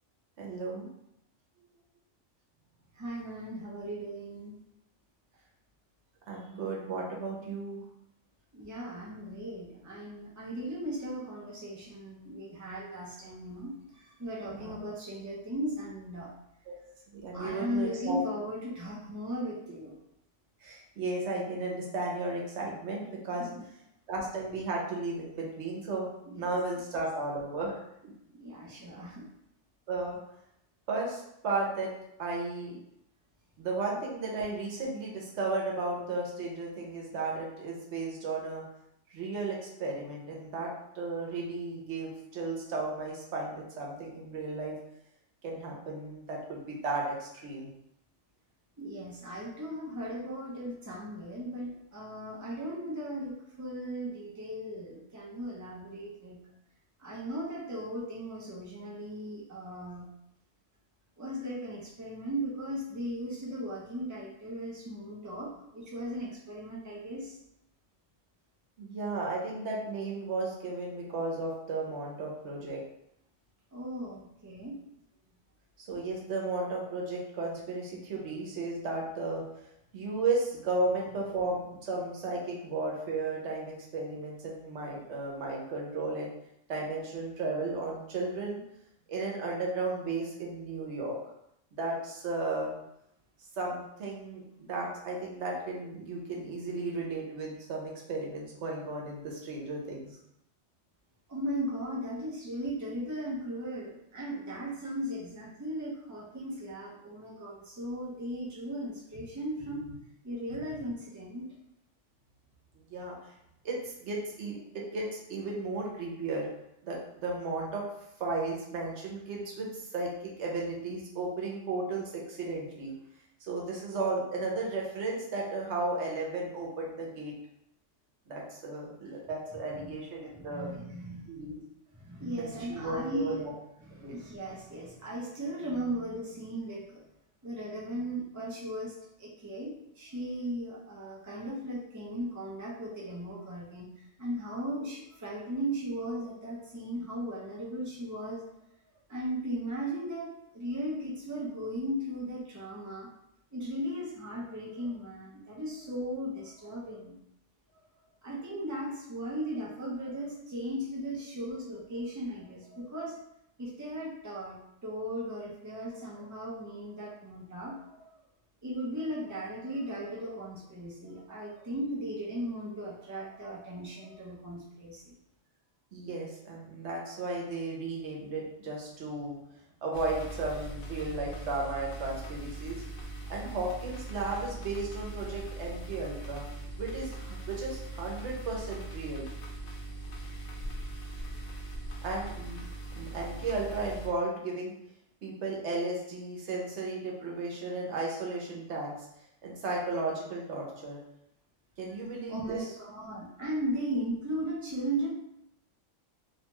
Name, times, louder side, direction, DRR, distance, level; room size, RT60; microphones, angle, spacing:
voice 1, 0.4-0.9 6.3-7.8 14.5-14.9 16.7-16.8 17.1-18.2 20.6-23.5 24.1-26.1 26.4-28.1 29.9-30.2 30.9-31.9 32.2-32.8 33.6-38.6 39.1-44.8 45.4-47.7 68.8-72.8 75.8-79.4 79.9-86.3 86.7-88.6 89.1-91.2 91.7-92.7 93.6-100.2 112.7-113.2 113.6-116.5 116.8-117.8 118.2-122.9 123.4-127.3 128.3-130.7 131.3-131.6 132.7-133.5 134.0-134.2 175.9-179.4 179.8-182.8 183.3-186.4 186.8-189.3 192.0-192.6 192.9-194.7 195.2-199.1 199.4-201.0 201.8-202.7, right 3 dB, 75° right, -2 dB, 1.0 m, -34 dB
voice 2, 3.0-4.6 8.5-16.3 17.3-20.0 23.4-23.6 26.3-26.6 28.3-29.3 48.8-56.4 57.0-60.1 61.2-67.4 73.7-74.8 101.3-109.9 110.2-111.6 129.7-129.9 130.5-131.4 132.0-133.4 133.8-137.0 137.4-138.9 139.2-148.4 149.1-150.3 150.5-153.1 153.5-157.2 158.2-163.1 163.6-168.1 168.6-175.1 202.3-205.1, equal, 30° right, -4 dB, 0.3 m, -37 dB
sound 1, 179.9-194.1, right 2 dB, 60° left, 0.6 m, -41 dB
2.7 x 2.2 x 2.9 m, 0.78 s
omnidirectional pair, 1.2 m